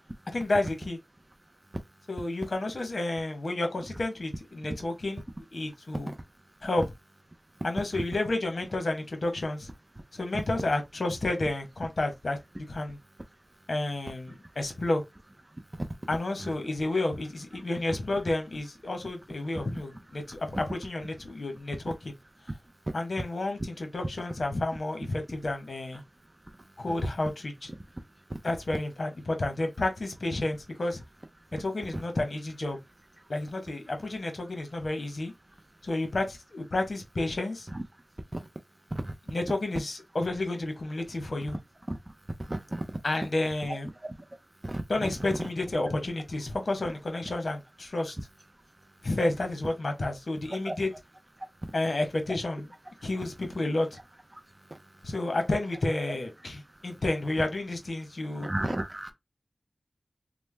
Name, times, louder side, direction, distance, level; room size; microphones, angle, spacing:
voice 1, 0.3-1.0 2.1-5.2 5.5-6.1 6.6-6.9 7.6-9.7 10.1-12.4 12.7-13.0 13.7-15.0 16.1-22.1 22.9-26.0 26.8-27.7 28.4-31.0 31.6-32.8 33.3-35.3 35.8-37.7 39.3-41.6 43.0-43.9 44.9-48.2 49.0-50.9 51.7-52.7 53.0-54.0 55.0-58.5, left 2 dB, 60° left, 0.9 m, -31 dB
voice 2, 42.5-43.0 44.6-44.8 50.7-50.8 54.7-54.8 58.4-59.1, right 1 dB, 25° right, 0.4 m, -32 dB
3.2 x 2.0 x 3.2 m
wide cardioid pair, 70°, 0 cm